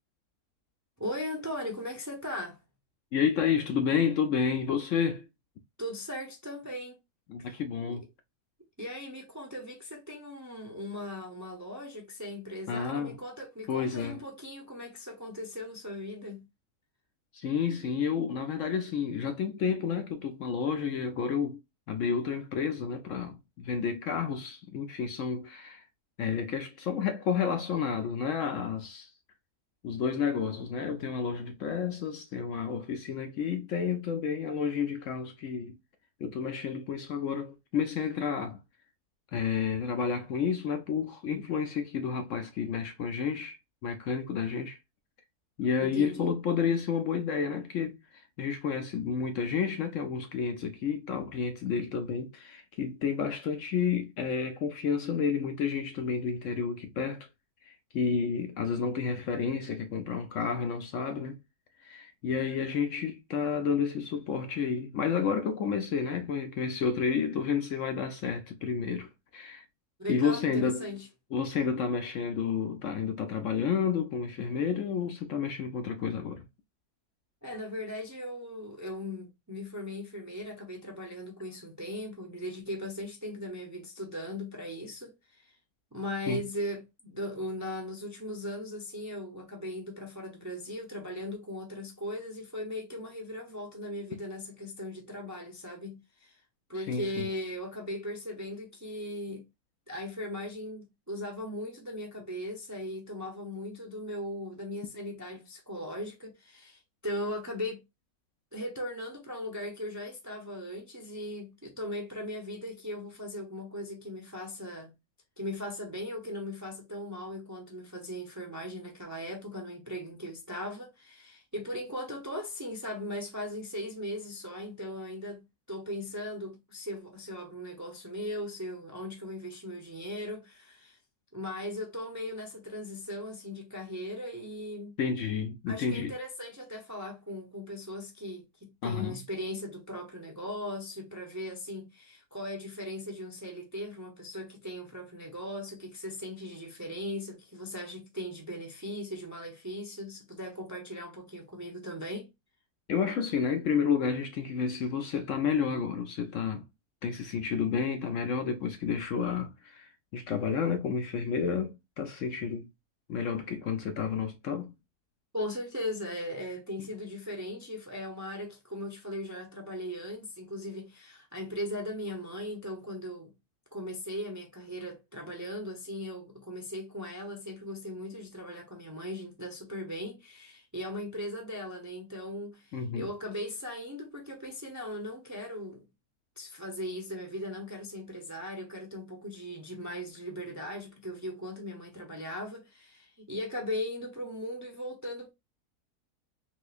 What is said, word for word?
Oi, Antônio, como é que você tá? E aí, Thaís, tudo bem? Tô bem. E você? Tudo certo também. Ah, que bom. E, e aí, me conta, eu vi que você tem um- uma, uma loja, que você é empresário. Me Ah, conta, me pois conta aí um é. pouquinho como é que isso aconteceu na sua vida. Sim, sim. Eu, na verdade, assim, já tem um tempo, né, que eu tô com a loja e agora eu abri outra empresa, né, para vender carros. Enfim, são, é, que são re- correlacionados, né, as, os dois negócios, né? Eu tenho uma loja de peças, tenho uma oficina aqui e tenho também a lojinha de carros que eu tô mexendo com isso agora. Comecei a entrar é, trabalhar com isso, né, por influência aqui do rapaz que mexe com a gente, mecânico da gente. E aí ele falou Entendi. que poderia ser uma boa ideia, né, porque a gente conhece muita gente, né, tem alguns clientes aqui e tal, clientes dele também, que tem bastante é, confiança nele, muita gente também do interior aqui perto, que às vezes não tem referência, quer comprar um carro e não sabe, né. E aí a gente tá dando esse suporte aí. Mas agora que eu comecei, né, com com esse outro aí, eu tô vendo se vai dar certo primeiro. E Legal, você ainda, interessante. você ainda está mexendo, tá, ainda está trabalhando como enfermeira ou você está mexendo com outra coisa agora? É, na verdade, eu, eu me formei em enfermeira, acabei trabalhando com isso um tempo, me dediquei bastante tempo da minha vida estudando para isso. Sim. Mas eh, do- na- nos últimos anos, assim, eu acabei indo para fora do Brasil, trabalhando com outras coisas, e foi meio que uma reviravolta na minha vida nessa questão de trabalho, sabe? Porque Sim, sim. eu acabei percebendo que a enfermagem usava muito da minha cabeça e tomava muito do meu, da minha sanidade psicológica. Então, eu acabei retornando para um lugar que eu já estava antes e eu tomei para minha vida que eu vou fazer alguma coisa que me faça que me faça bem ou que não me faça tão mal enquanto me fazia enfermagem naquela época no emprego em que eu estava. E por enquanto eu tô assim, sabe? Mas fazem seis meses só, então eu ainda tô pensando se eu, se eu abro um negócio meu, se eu, onde que eu vou investir meu dinheiro. Mas eu tô meio nessa transição assim de carreira e Entendi, acho que é entendi. interessante até falar com, com pessoas que, que tenham Aham. experiência do próprio negócio, para ver assim qual é a diferença de um C L T para uma pessoa que tem o próprio negócio, o que que você sente de diferença, o que que você acha que tem de benefício, de malefício. Se puder compartilhar um pouquinho comigo também. Eu acho assim, né? Em primeiro lugar, a gente tem que ver se você está melhor agora. Você tá, tem se sentido bem, está melhor depois que deixou a, de trabalhar, né? Como enfermeira, está se sentindo melhor do que quando você estava no hospital? Com certeza, é, é, tem sido diferente. É uma área que, como eu te falei, eu já trabalhei antes. Inclusive, a empresa é da minha mãe, então quando eu comecei a minha carreira trabalhando, assim, eu comecei com ela. Sempre gostei muito de trabalhar com a minha mãe, a gente dá super bem. E é uma empresa dela, né? Então, eu Uhum. acabei saindo porque eu pensei, não, eu não quero fazer isso da minha vida, eu não quero ser empresária, eu quero ter um pouco de, de mais de liberdade, porque eu vi o quanto minha mãe trabalhava. E acabei indo para o mundo e voltando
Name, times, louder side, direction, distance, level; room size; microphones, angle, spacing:
voice 1, 1.0-2.6 5.8-7.0 7.4-7.6 7.9-8.0 8.8-16.5 45.8-46.3 70.0-71.1 77.4-85.6 85.9-96.4 96.7-99.4 99.9-107.8 108.5-114.9 115.4-131.0 131.3-134.9 135.7-138.5 138.8-152.3 165.3-173.3 173.7-185.9 186.4-195.3, left 1 dB, 20° right, 0.4 m, -38 dB
voice 2, 3.1-5.3 7.3-8.1 12.7-13.2 13.7-14.2 17.3-21.6 21.9-25.8 26.2-29.1 29.8-35.8 36.2-38.6 39.3-44.8 45.6-57.3 57.6-61.4 61.8-69.6 70.1-70.9 71.3-76.4 86.3-86.4 96.7-97.3 135.0-136.1 138.8-139.2 152.9-156.6 157.0-162.7 163.1-164.7 182.7-183.1, left 6 dB, 70° left, 0.8 m, -30 dB
3.6 x 2.9 x 2.4 m
omnidirectional pair, 1.6 m